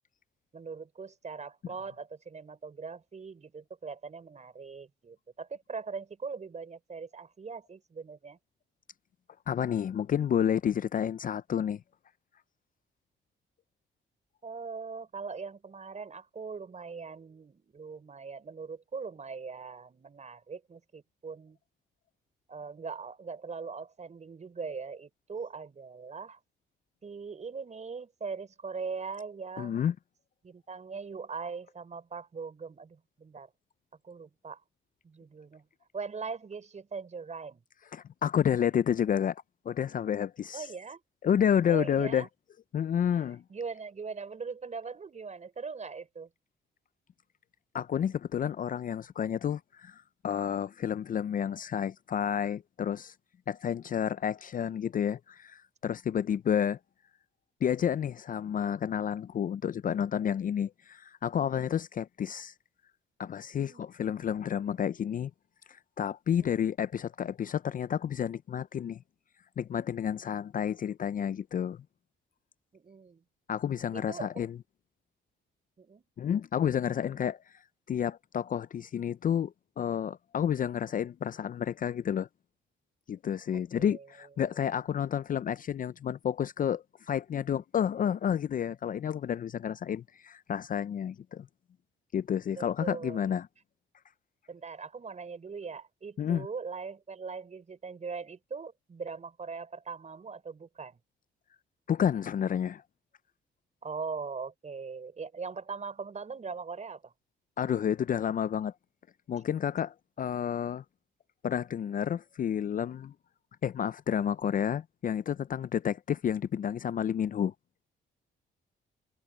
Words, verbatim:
menurutku secara plot atau sinematografi gitu tuh kelihatannya menarik gitu. Tapi preferensiku lebih banyak series Asia sih sebenarnya. Apa nih? Mungkin boleh diceritain satu nih. Eh, kalau yang kemarin aku lumayan lumayan menurutku lumayan menarik meskipun eh, nggak nggak terlalu outstanding juga ya. Itu adalah si ini nih series Korea yang Hmm. bintangnya U I sama Park Bo Gum. Aduh, bentar. Aku lupa judulnya. When Life Gives You Tangerine. Aku udah lihat itu juga, Kak. Udah sampai habis. Oh ya? Udah, udah, Oh udah, iya. udah. Mm-mm. Gimana gimana? Menurut pendapatmu gimana? Seru nggak itu? Aku nih kebetulan orang yang sukanya tuh eh, film-film yang sci-fi, terus adventure, action gitu ya. Terus tiba-tiba diajak nih sama kenalanku untuk coba nonton yang ini. Aku awalnya tuh skeptis. Apa sih kok film-film drama kayak gini? Tapi dari episode ke episode ternyata aku bisa nikmatin nih. Nikmatin dengan santai ceritanya gitu. Mm-mm. Aku bisa Itu ngerasain, mm-mm. hmm, aku bisa ngerasain kayak tiap tokoh di sini tuh, eh, aku bisa ngerasain perasaan mereka gitu loh. Gitu sih. Oke. Jadi nggak kayak aku nonton film action yang cuman fokus ke fight-nya doang. Eh, eh, eh gitu ya. Kalau ini aku benar bisa ngerasain rasanya gitu. Gitu sih. Kalau kakak Betul. gimana? Bentar, aku mau nanya dulu ya. Itu Hmm, Life When Life Gives You Tangerine itu drama Korea pertamamu atau bukan? bukan sebenarnya. Oh, oke. Ya, yang pertama kamu tonton drama Korea apa? Aduh, itu udah lama banget. Mungkin kakak eh pernah dengar film, eh maaf drama Korea yang itu tentang detektif yang dibintangi sama Lee Min Ho.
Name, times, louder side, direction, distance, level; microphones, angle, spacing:
voice 1, 0.5-8.4 14.4-21.6 22.5-26.4 27.0-29.8 30.4-33.5 34.0-34.6 35.0-35.6 35.9-37.6 40.5-41.0 41.7-42.3 43.5-46.3 63.6-63.8 66.4-66.6 72.7-73.2 73.9-74.5 75.8-76.0 83.5-84.1 92.6-93.2 94.5-101.0 103.8-107.1, right 5 dB, 35° right, 5.4 m, -41 dB
voice 2, 9.5-11.8 29.6-29.9 37.9-40.7 41.2-42.2 42.7-43.4 47.7-53.1 53.5-56.8 57.6-62.5 63.2-65.3 66.0-69.0 69.6-71.8 73.5-74.6 76.2-77.4 77.9-82.3 83.1-91.5 92.1-93.5 96.2-96.5 101.9-102.8 107.6-108.7 109.3-110.8 111.4-113.1 113.6-117.5, left 9 dB, 45° left, 0.5 m, -30 dB
cardioid pair, 90°, 20 cm